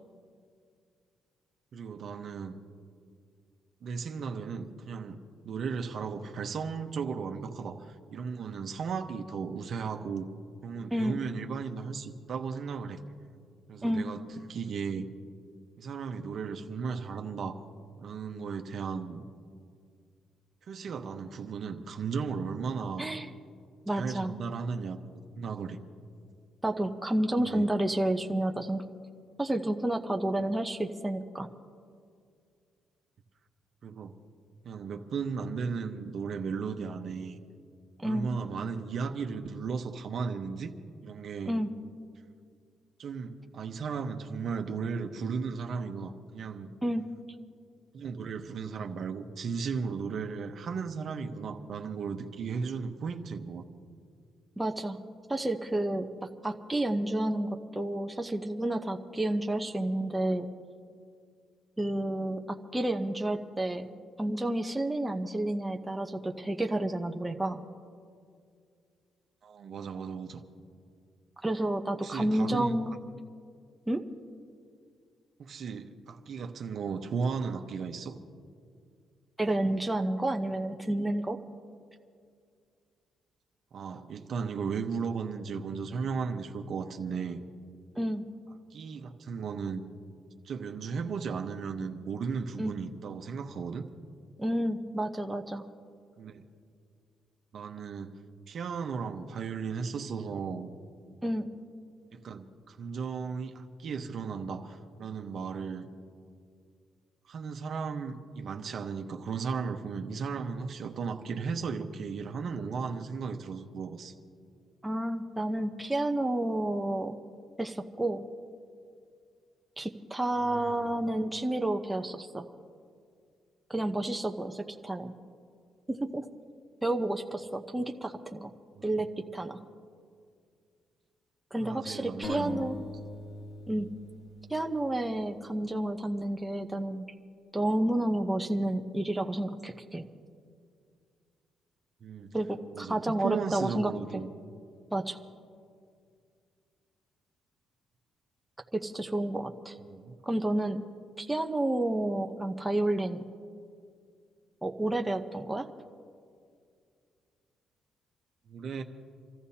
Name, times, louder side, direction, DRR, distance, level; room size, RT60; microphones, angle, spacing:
voice 1, 1.7-2.6 3.8-5.2 5.4-10.3 10.6-13.0 13.7-14.2 14.5-15.1 15.8-17.6 18.0-19.2 20.7-23.1 23.9-25.8 27.4-27.7 33.8-34.2 34.6-37.4 38.0-40.7 41.0-41.6 43.0-46.7 47.9-53.6 69.4-70.4 72.0-72.7 75.4-78.2 83.7-87.4 88.7-89.8 90.4-93.9 96.2-96.4 97.5-98.2 98.5-100.7 102.1-105.9 107.3-114.1 120.4-120.9 128.7-128.9 131.6-132.8 142.0-142.4 142.7-144.3 149.9-150.2 158.5-158.8, right 5 dB, 60° right, 5 dB, 1.0 m, -35 dB
voice 2, 23.0-23.3 23.9-24.3 26.6-28.9 29.4-31.5 38.0-38.3 41.5-41.7 46.8-47.0 54.6-55.0 55.3-56.1 56.4-60.5 61.8-62.4 62.7-63.9 64.2-67.6 71.4-73.0 73.9-74.0 79.4-81.4 88.0-88.2 92.6-92.7 94.4-95.6 101.2-101.5 114.8-117.2 117.6-118.2 119.8-122.5 123.7-125.1 125.9-126.2 126.8-128.5 128.8-129.1 129.3-129.6 131.5-132.8 133.7-133.9 134.5-137.1 137.5-140.0 142.3-143.9 144.9-145.2 148.7-149.7 150.2-150.8 151.2-153.2 154.6-155.7, right 1 dB, 10° right, 4 dB, 0.9 m, -30 dB
sound 1, 132.2-135.8, left 2 dB, 25° left, 2.1 m, -42 dB
28.5 x 14.0 x 2.8 m, 2.2 s
cardioid pair, 90°, 0 cm